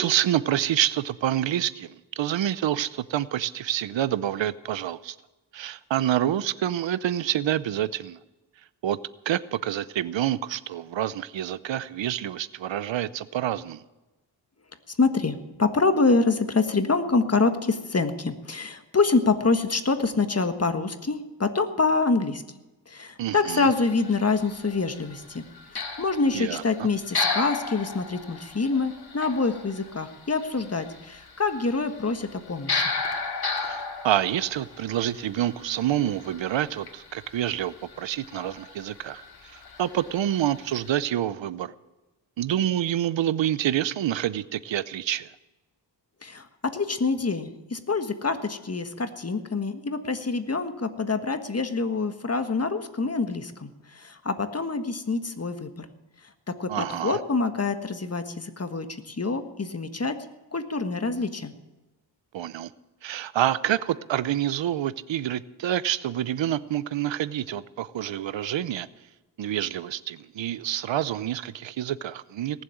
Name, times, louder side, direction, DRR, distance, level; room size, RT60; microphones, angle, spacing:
voice 1, 0.0-5.2 5.5-8.2 8.8-9.0 9.3-13.8 23.2-23.7 26.3-26.6 33.6-39.2 39.5-41.7 42.4-45.3 56.7-57.2 62.3-62.7 63.0-68.9 69.4-72.6, right 11 dB, 85° right, 18 dB, 0.7 m, -27 dB
voice 2, 15.0-22.4 22.9-25.5 25.7-32.9 46.2-55.9 56.5-60.2 60.5-61.5, left 4 dB, 35° left, 8 dB, 1.5 m, -26 dB
sound 1, 23.5-40.9, left 4 dB, 60° left, 2.4 m, -35 dB
18.5 x 7.6 x 9.0 m, 1.1 s
cardioid pair, 65°, 44 cm